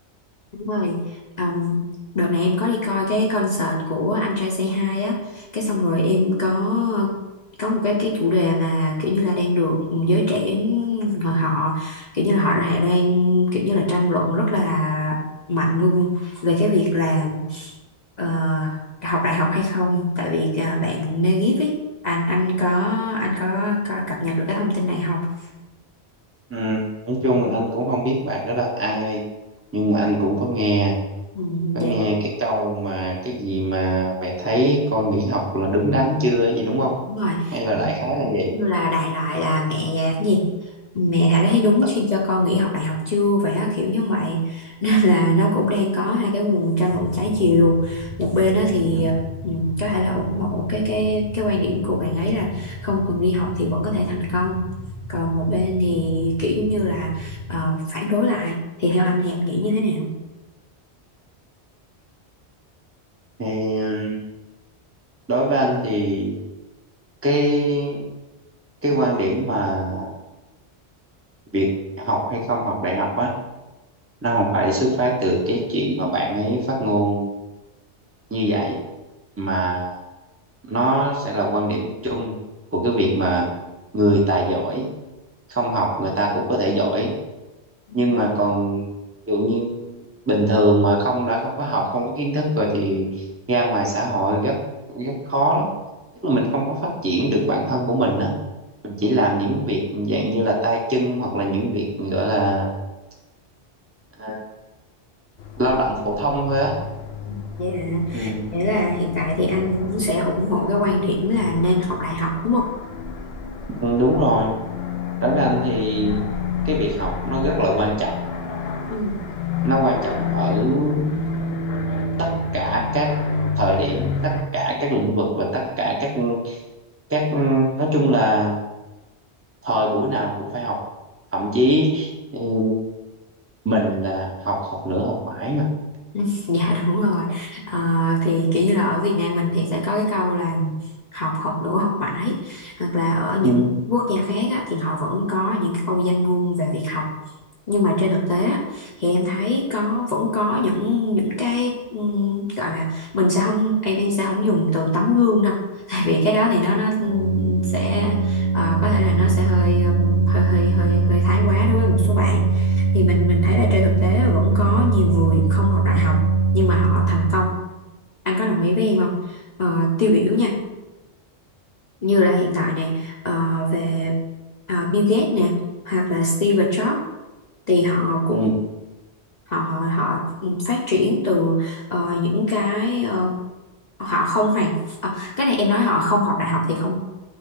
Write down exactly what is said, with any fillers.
Đúng rồi, ờm, đợt này em có đi coi cái concert của Anh Trai Say Hi á, cái xong rồi em có có một cái cái chủ đề mà, kiểu như là, đang được giới trẻ họ họ, kiểu như là, họ họ đang, kiểu như là, tranh luận rất là mạnh luôn về cái việc là, ờ, học đại học hay không. Tại vì, à, bạn Negip ấy, anh anh có anh có có cập nhật được cái thông tin này hông? Ừm, nói chung là anh cũng hông biết bạn đó là ai, nhưng mà anh cũng có nghe Ừm, có dạ. nghe cái câu mà cái gì mà "Mày thấy con nghỉ học là đúng đắn chưa?" hay gì, đúng hông? Đúng rồi, Hay là đại khái là vậy? như là đại loại là "Mẹ" cái gì, "Mẹ đã thấy đúng khi cho con nghỉ học đại học chưa?" vậy á, kiểu như vậy. Nên là nó cũng đang có hai cái nguồn tranh luận trái chiều. Một bên á thì, ờ, ừm, có thể là ủng hộ cái cái cái quan điểm của bạn ấy là không cần đi học thì vẫn có thể thành công. Còn một bên thì, kiểu, giống như là, ờ, phản đối lại, thì theo anh thì anh nghĩ như thế nào? Thì, ừm, đối với anh thì cái cái quan điểm mà việc học hay không học đại học á, nó hông phải xuất phát từ cái chuyện mà bạn ấy phát ngôn như vậy, mà nó sẽ là quan điểm chung của cái việc mà người tài giỏi, không học người ta cũng có thể giỏi. Nhưng mà còn ví dụ như bình thường mà không đã không có học, không có kiến thức rồi thì ra ngoài xã hội rất rất khó lắm. Tức là mình không có phát triển được bản thân của mình á, mình chỉ làm những việc dạng như là tay chân hoặc là những việc, gọi là à, lao động phổ thông thôi á. Vậy hả? Ừm. Nghĩa là hiện tại thì anh cũng sẽ ủng hộ cái quan điểm là nên học đại học, đúng hông? Ừm, đúng rồi. Đối với anh thì cái việc học nó rất là quan trọng. Ừm. Nó quan trọng ở tất cả các thời điểm, tất cả các lĩnh vực và tất cả các các nói chung là thời buổi nào cũng phải học. Thậm chí, ừm, mình là học, học nữa học mãi mà. Ừm, dạ đúng rồi. Ờ, thì, kiểu như là, ở Việt Nam mình thì sẽ có cái câu là "học, học nữa, học mãi", hoặc là ở những Ừm. quốc gia khác á thì họ vẫn có những cái câu danh ngôn về việc học. Nhưng mà trên thực tế á, thì em thấy có vẫn có những những cái, ừm, gọi là, mình sẽ hông em em sẽ hổng dùng từ tấm gương đâu, tại vì cái đó thì nó nó, ưm, sẽ, ờ, có thể là nó sẽ hơi, ưm, hơi hơi hơi hơi thái quá đối với một số bạn. Thì mình mình thấy là trên thực tế vẫn có nhiều người không học đại học nhưng mà họ thành công. Anh có đồng ý với em hông? Ờ, tiêu biểu nha như là hiện tại nè, ờ, về, ờ, Bill Gates nè, hoặc là Steve Jobs thì họ Ừm. cũng họ họ họ, ừm, phát triển từ, ờ, những cái, ờ họ không hoàn ờ, cái này em nói họ không học đại học thì không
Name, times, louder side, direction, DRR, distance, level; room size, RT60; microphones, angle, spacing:
voice 1, 0.5-1.0 1.4-1.9 2.1-7.1 7.6-15.2 15.5-17.7 18.2-21.7 22.0-25.3 27.3-27.4 31.3-31.9 36.6-36.8 37.1-40.4 40.9-49.1 49.4-54.7 55.1-60.1 87.9-88.0 107.2-112.7 118.9-119.2 136.1-140.8 141.1-143.5 143.9-147.0 147.7-155.6 155.9-166.2 166.5-167.5 168.2-170.5 172.0-174.1 174.7-175.5 175.9-177.0 177.7-178.5 179.5-183.3 184.0-186.9, left 1 dB, 45° left, -2 dB, 0.8 m, -21 dB
voice 2, 26.5-29.2 29.7-31.0 31.7-37.0 37.5-38.6 48.9-49.0 63.4-64.2 65.3-66.4 67.2-68.0 68.8-70.1 71.5-73.3 74.2-77.3 78.3-78.8 79.4-80.0 80.7-82.3 82.7-83.5 83.9-84.9 85.5-87.2 87.9-88.9 89.3-94.6 94.9-95.7 96.2-98.4 98.8-102.8 104.2-104.4 105.6-106.8 108.1-108.4 113.7-114.5 115.2-116.3 116.6-118.2 119.6-121.1 122.2-123.2 123.6-126.6 127.1-128.6 129.6-130.8 131.3-132.7 133.6-135.7 143.4-143.8 178.3-178.5, right 1 dB, 15° right, -2 dB, 0.9 m, -22 dB
Motorcycle / Idling, 46.9-57.6, left 1 dB, 90° left, 1.4 m, -35 dB
sound 1, 105.4-124.4, left 5 dB, 70° left, 0.9 m, -29 dB
Organ, 157.0-167.8, right 4 dB, 40° right, 1.3 m, -20 dB
8.8 x 3.0 x 3.8 m, 1.1 s
omnidirectional pair, 1.1 m